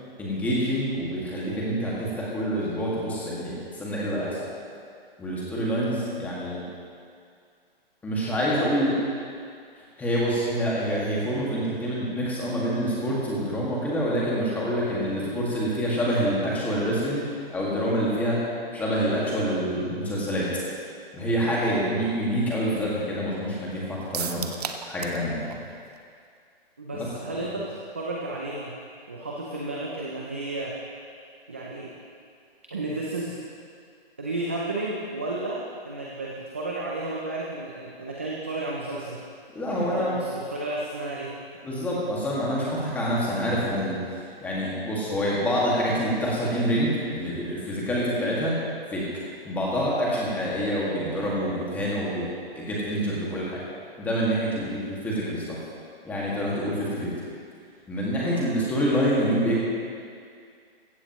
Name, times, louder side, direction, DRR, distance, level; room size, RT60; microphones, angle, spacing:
voice 1, 0.2-4.4 5.2-6.7 8.0-9.0 10.0-18.4 18.7-20.4 21.1-24.5 24.9-25.6 26.9-27.6 39.5-40.2 41.6-48.6 48.9-49.0 49.4-52.2 52.5-53.6 54.0-55.6 56.0-57.1 57.9-59.6, equal, 5° left, -6 dB, 1.9 m, -27 dB
voice 2, 15.0-15.3 26.8-28.7 29.1-30.8 31.5-31.9 32.7-33.4 34.2-39.2 39.7-41.3 58.2-58.6, right 2 dB, 15° right, -3 dB, 0.4 m, -32 dB
Opening a can, 24.1-25.2 25.5-25.6 26.0-26.1, right 7 dB, 40° right, 0.8 m, -33 dB
15.5 x 15.0 x 3.0 m, 2.3 s
hypercardioid pair, 165°, 30 cm